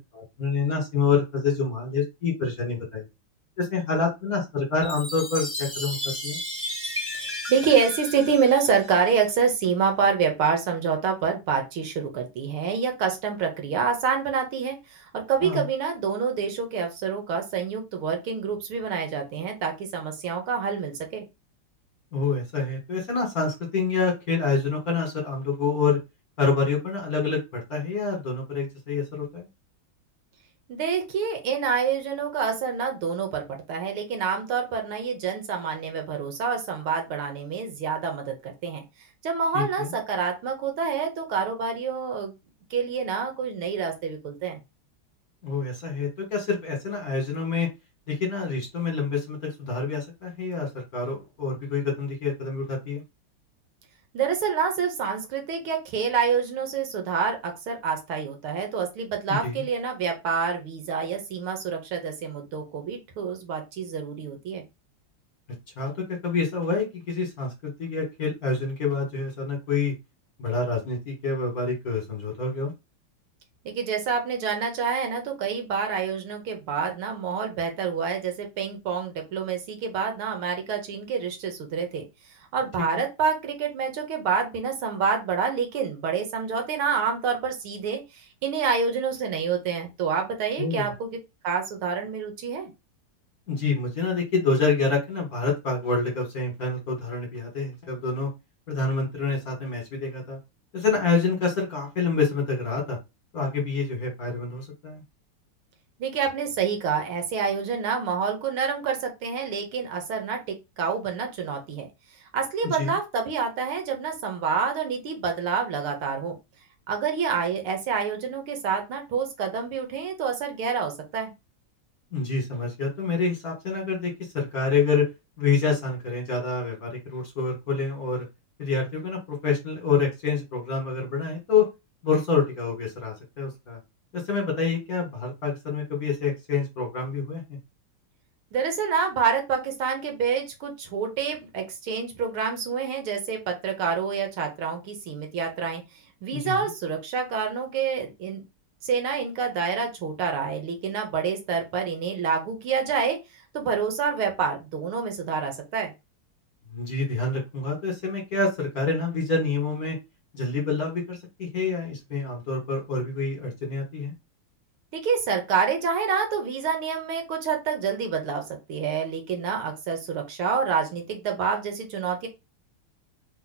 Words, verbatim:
छात्रों ने ना सीमावर्ती से जो मान लिया उसकी परेशानी बताई। ऐसे हालात में ना सरकार आमतौर पर क्या कदम उठाती है? देखिए, ऐसी स्थिति में ना सरकारें अक्सर सीमा पार व्यापार समझौता पर बातचीत शुरू करती हैं या कस्टम प्रक्रिया आसान बनाती है। और कभी हाँ, कभी ना दोनों देशों के अफसरों का संयुक्त वर्किंग ग्रुप्स भी बनाए जाते हैं ताकि समस्याओं का हल मिल सके। ओह! ऐसा है। तो ऐसे ना सांस्कृतिक या खेल आयोजनों का ना असर आम लोगों और कारोबारियों पर ना अलग-अलग पड़ता है या दोनों पर एक जैसा ही असर होता है? देखिए, इन आयोजनों का असर ना दोनों पर पड़ता है, लेकिन आमतौर पर ना ये जन सामान्य में भरोसा और संवाद बढ़ाने में ज्यादा मदद करते हैं। जब माहौल ठीक ना है। सकारात्मक होता है तो कारोबारियों के लिए ना कुछ नई रास्ते भी खुलते हैं। ओह! ऐसा है। तो क्या सिर्फ़ ऐसे ना आयोजनों में देखिए ना रिश्तों में लंबे समय तक सुधार भी आ सकता है या सरकारों और भी कोई कदम देखिए कदम भी उठाती है? दरअसल ना सिर्फ सांस्कृतिक या खेल आयोजनों से सुधार अक्सर अस्थायी होता है, तो असली बदलाव के जी। लिए ना व्यापार, वीजा या सीमा सुरक्षा जैसे मुद्दों को भी ठोस बातचीत जरूरी होती है। अच्छा, तो क्या कभी ऐसा हुआ है कि किसी सांस्कृतिक या खेल आयोजन के बाद जो है ऐसा ना कोई बड़ा राजनीतिक या व्यापारिक समझौता हो गया हो? देखिए, जैसा आपने जानना चाहा है ना, तो कई बार आयोजनों के बाद ना माहौल बेहतर हुआ है। जैसे पिंग पोंग डिप्लोमेसी के बाद ना अमेरिका चीन के रिश्ते सुधरे थे। और ठीक है। भारत पाक क्रिकेट मैचों के बाद भी ना संवाद बढ़ा, लेकिन बड़े समझौते ना आमतौर पर सीधे इन्हीं आयोजनों से नहीं होते हैं। तो आप बताइए, क्या ओह! आपको किसी खास उदाहरण में रुचि है? जी, मुझे ना देखिए दो हज़ार ग्यारह के ना भारत-पाक वर्ल्ड कप सेमीफ़ाइनल का उदाहरण भी याद है, जब दोनों प्रधानमंत्रियों ने साथ में मैच भी देखा था। वैसे ना आयोजन का असर काफ़ी लंबे समय तक रहा था, तो आगे भी ये जो है फ़ायदेमंद हो सकता है। देखिए, आपने सही कहा, ऐसे आयोजन ना माहौल को नरम कर सकते हैं, लेकिन असर ना टिकाऊ बनना चुनौती है। असली जी। बदलाव तभी आता है जब ना संवाद और नीति बदलाव लगातार हो। अगर ये आय, ऐसे आयोजनों के साथ ना ठोस कदम भी उठें तो असर गहरा हो सकता है। जी, समझ गया। तो मेरे हिसाब से ना अगर देखिए सरकारें अगर वीज़ा आसान करें, ज़्यादा व्यापारिक रूट्स अगर खोलें और विद्यार्थियों को ना प्रोफ़ेशनल और एक्सचेंज प्रोग्राम अगर बढ़ाएँ, तो भरोसा और टिकाऊ भी असर आ सकता है उसका। वैसे में बताइए क्या भारत-पाकिस्तान में कभी ऐसे एक्सचेंज प्रोग्राम भी हुए हैं? दरअसल ना भारत पाकिस्तान के बीच कुछ छोटे एक्सचेंज प्रोग्राम्स हुए हैं, जैसे पत्रकारों या छात्राओं की सीमित यात्राएं। वीजा और जी। सुरक्षा कारणों के इन से ना इनका दायरा छोटा रहा है, लेकिन ना बड़े स्तर पर इन्हें लागू किया जाए तो भरोसा और व्यापार दोनों में सुधार आ सकता है। जी, ध्यान रखूँगा। तो ऐसे में क्या सरकारें ना वीज़ा नियमों में जल्दी बदलाव भी कर सकती है या इसमें आमतौर पर और भी कोई अड़चनें आती हैं? देखिए, सरकारें चाहे ना तो वीजा नियम में कुछ हद तक जल्दी बदलाव सकती है, लेकिन ना अक्सर सुरक्षा और राजनीतिक दबाव जैसी चुनौतियां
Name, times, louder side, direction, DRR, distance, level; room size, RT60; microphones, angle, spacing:
voice 1, 0.1-3.1 3.6-6.0 6.2-6.4 15.4-15.6 22.1-26.0 26.4-29.5 39.5-39.9 45.4-47.7 48.1-53.0 59.3-59.6 65.8-69.9 70.4-72.7 82.9-83.0 90.6-90.9 93.5-98.3 98.7-100.4 100.7-103.0 103.3-105.0 112.8-113.0 122.1-125.1 125.4-128.2 128.6-131.7 132.0-133.8 134.1-137.6 146.3-146.6 156.7-160.0 160.3-164.1, left 4 dB, 45° left, 1 dB, 1.7 m, -27 dB
Chime, 4.8-9.4, left 1 dB, 10° right, 1.2 m, -34 dB
voice 2, 7.1-21.2 30.7-38.8 39.2-42.3 42.7-44.6 54.1-64.6 73.7-82.1 82.5-91.2 91.4-92.7 106.0-111.9 112.3-116.4 116.9-121.3 138.5-145.8 146.2-148.5 148.8-153.2 153.5-155.9 164.9-168.4 168.7-172.3, right 6 dB, 75° right, 3 dB, 1.9 m, -27 dB
3.9 x 2.9 x 3.9 m, 0.24 s
omnidirectional pair, 2.4 m